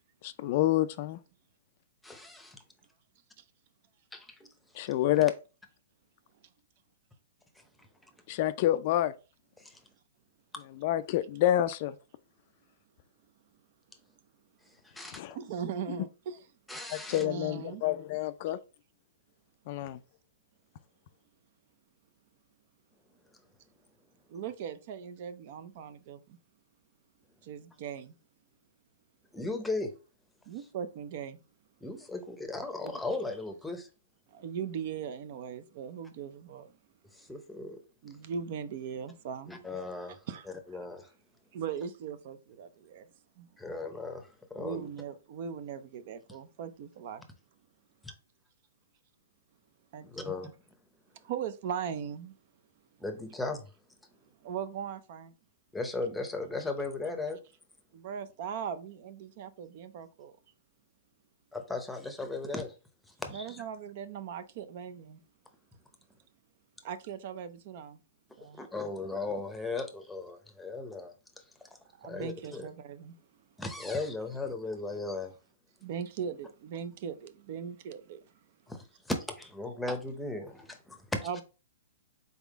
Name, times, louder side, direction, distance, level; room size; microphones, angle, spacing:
voice 1, 0.2-1.2 4.8-5.3 8.3-9.1 10.8-11.9 15.2-15.4 16.9-18.6 19.7-20.0, left 13 dB, 45° left, 0.3 m, -28 dB
voice 2, 2.0-2.6 9.6-9.8 14.9-15.2 16.7-17.2 29.3-29.9 31.8-33.9 37.2-37.8 39.5-40.2 40.7-41.1 43.6-44.9 48.0-48.1 50.0-50.5 53.0-53.6 55.7-57.4 61.5-62.7 63.3-63.6 68.6-71.1 72.0-72.7 73.6-75.3 78.7-81.2, left 3 dB, 5° left, 0.8 m, -36 dB
voice 3, 15.3-16.5 17.1-17.8 24.3-26.4 27.4-28.1 30.5-31.4 32.8-33.0 34.3-36.7 38.0-39.6 40.3-40.5 41.5-43.1 43.4-43.5 44.5-47.2 49.9-50.3 51.2-52.3 54.4-55.3 57.9-60.3 63.3-65.2 66.8-68.0 68.4-68.6 72.0-73.1 75.8-78.2 81.2-81.4, right 7 dB, 50° right, 0.5 m, -39 dB
4.1 x 3.6 x 3.5 m
hypercardioid pair, 135°, 0 cm